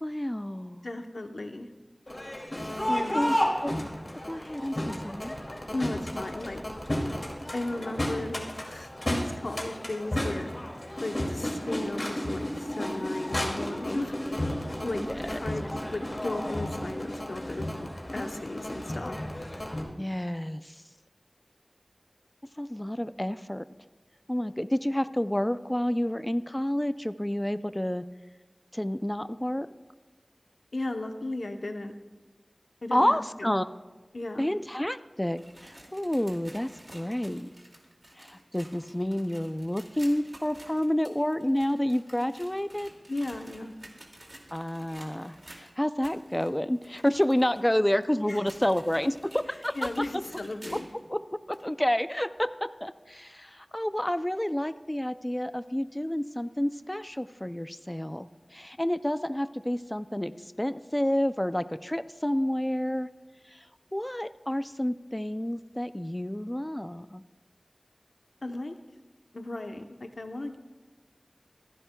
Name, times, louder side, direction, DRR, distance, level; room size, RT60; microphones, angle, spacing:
voice 1, 0.0-0.8 3.1-3.4 3.6-3.8 4.3-5.4 15.0-15.4 20.0-20.8 22.6-23.7 24.3-28.0 28.7-29.7 32.9-33.6 34.4-37.5 38.2-42.9 44.5-49.7 51.1-51.2 51.5-60.3 60.6-63.1 63.5-63.7 63.9-67.2, left 1 dB, 15° left, 12 dB, 0.4 m, -29 dB
voice 2, 0.8-1.7 2.9-3.2 5.7-6.6 7.5-10.5 11.0-14.1 14.8-15.6 15.9-19.2 30.7-31.9 32.8-33.5 34.1-34.5 43.1-43.7 48.3-48.4 49.8-50.9 68.4-68.8 69.3-70.6, left 2 dB, 85° left, 6 dB, 0.8 m, -35 dB
Crowd, 2.1-19.8, left 1 dB, 45° left, 2.4 m, -33 dB
sound 1, 35.2-51.0 51.5-51.6 52.3-52.4 53.3-53.4, right 1 dB, 35° right, 2.2 m, -51 dB
27.5 x 10.0 x 2.2 m, 1.2 s
wide cardioid pair, 50°, 0 cm